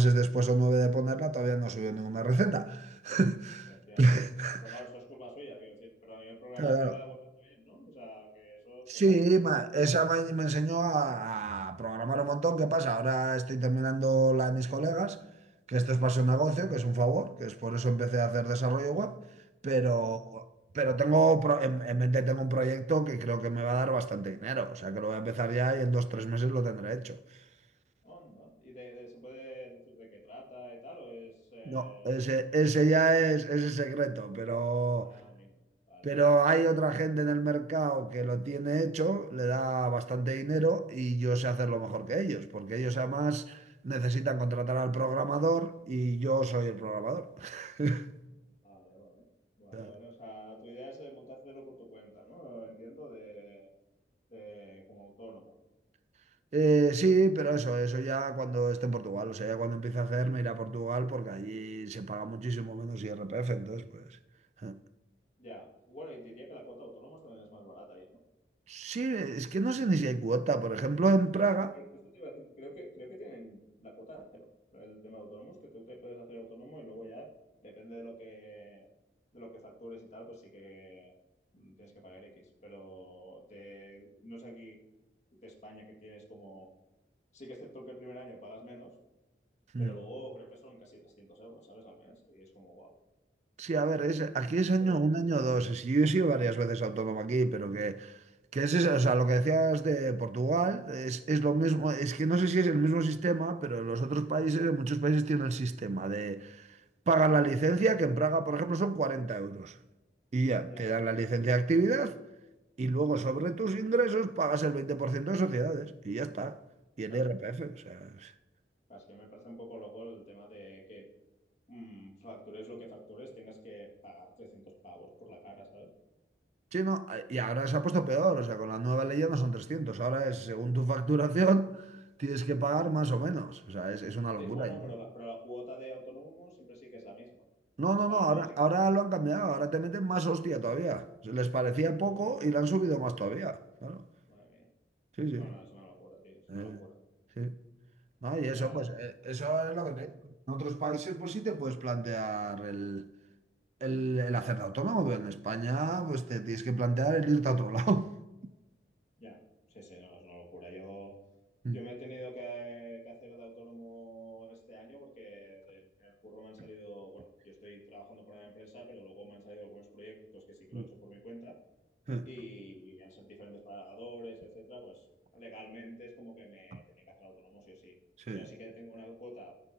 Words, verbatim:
después o nueve de ponerla, todavía no subió ninguna receta. Claro. Sí, ma- esa me, me enseñó a, a programar un montón. ¿Qué pasa? Ahora estoy terminando la de mis colegas, que esto es para su negocio, que es un favor, que es por eso empecé a hacer desarrollo web, pero, pero tengo pro- en, en mente tengo un proyecto que creo que me va a dar bastante dinero. O sea, que lo voy a empezar ya y en dos, tres meses lo tendré hecho. Onda. ¿Y de, de- se puede decir de qué trata y tal? ¿O es...? No, eh, ese, ese ya es, ese es secreto, pero, Ah, amigo. Vale, vale. pero hay otra gente en el mercado que lo tiene hecho, le da bastante dinero y yo sé hacerlo mejor que ellos, porque ellos además necesitan contratar al programador y yo soy el programador. Vale, vale. Vale, vale. O sea, tu idea es eh, montártelo por tu cuenta, ¿no? Entiendo, de, de- como autónomo. Eh, sí, pero eso, eso ya cuando esté en Portugal, o sea, ya cuando empiece a hacer me iré a Portugal porque allí se paga muchísimo menos I R P F, entonces pues... eh. Ya. Bueno, y diría que la cuota autónoma también es más barata ahí, ¿no? Sí, es que no sé ni si hay cuota, por ejemplo, en Praga. Creo, esto te iba a decir, creo que, creo que tienen la cuota a cero. El tema de autónomos, que tú te puedes hacer autónomo y luego ya, depende de lo que, de lo que factures y tal, pues sí que mm, tienes que pagar X. Pero te, no sé aquí de España que tienes como... Sí que es cierto que el primer año pagas menos, pero Mm. luego creo que son casi trescientos euros, ¿sabes? Al mes. Y es como, wow. Sí, a ver, es, aquí es año, un año o dos. Sí, yo he sido varias veces autónomo aquí, pero que, que es eso, o sea, lo que decías de Portugal es, es lo mismo, es que no sé si es el mismo sistema, pero en los otros países, en muchos países tienen el sistema de pagar la licencia, que en Praga, por ejemplo, son cuarenta euros. Y ya, te Ya. dan la licencia de actividad y luego sobre tus ingresos pagas el veinte por ciento de sociedades y ya está. Y el Claro. I R P F, o sea, es- Es que me parece un poco loco el tema de que mm, factures lo que factures, tengas que pagar trescientos pavos por la cara, ¿sabes? sí, no, y ahora se ha puesto peor, o sea, con la nueva ley ya no son trescientos ahora es según tu facturación, tienes que pagar más o menos, o sea, es, es una Sí, locura bueno, ya. pero la, pero la cuota de autónomo siempre sí que es la misma. No, O no, no, sea, luego ahora, sí que... ahora lo han cambiado, ahora te meten más hostia todavía. Les parecía poco y le han subido más todavía, claro. Madre mía. Sí, No, sí. no, es una locura, tío, es una Eh, locura. sí. No, y eso, Ya, pues, eh, eso es lo que te... En otros países, pues sí te puedes plantear el, el, el hacerte autónomo, pero en España, pues te tienes que plantear el irte a otro lado. ya, sí, sí, no, es una locura. Yo, yo me he tenido que, que hacer de autónomo este año porque de- en el curro me han salido, bueno, yo estoy trabajando para una empresa, pero luego me han salido algunos proyectos que sí que lo he hecho por mi cuenta y al ser diferentes pagadores, etcétera, pues legalmente es como que me tenía que hacer autónomo sí o sí. Entonces sí Sí. que tengo una cuota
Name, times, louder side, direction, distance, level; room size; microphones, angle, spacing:
voice 1, 0.0-4.6 6.6-6.9 8.9-15.2 15.7-19.2 19.6-20.4 20.7-27.2 31.7-35.1 36.0-48.1 49.7-49.9 56.5-64.0 64.6-64.8 68.7-71.7 89.7-89.9 93.6-98.2 98.5-106.7 107.1-109.8 110.3-112.1 112.8-116.6 117.0-118.3 126.7-134.8 137.8-144.0 145.2-145.5 146.5-146.8 147.4-147.5 148.2-150.1 150.5-153.1 153.8-158.1 161.6-161.8 170.7-170.9 172.1-172.3 178.3-178.5, right 3 dB, 40° right, 0.3 m, -29 dB
voice 2, 3.7-4.0 4.6-9.4 20.0-20.2 28.0-32.4 35.0-36.3 48.6-49.2 49.6-53.7 54.3-55.5 65.4-68.2 71.5-71.8 72.1-74.5 74.7-77.3 77.6-78.9 79.3-81.2 81.5-84.8 85.4-86.7 87.3-88.9 89.8-92.9 94.5-95.2 110.6-110.9 117.1-117.2 118.9-121.0 121.7-125.9 134.4-137.4 138.1-138.5 144.2-144.7 145.3-146.9 148.4-149.0 159.2-159.4 159.7-161.1 161.7-171.6 172.2-175.1 175.3-177.9 178.3-179.6, right 1 dB, 40° left, 2.0 m, -48 dB
14.0 x 9.7 x 2.8 m
head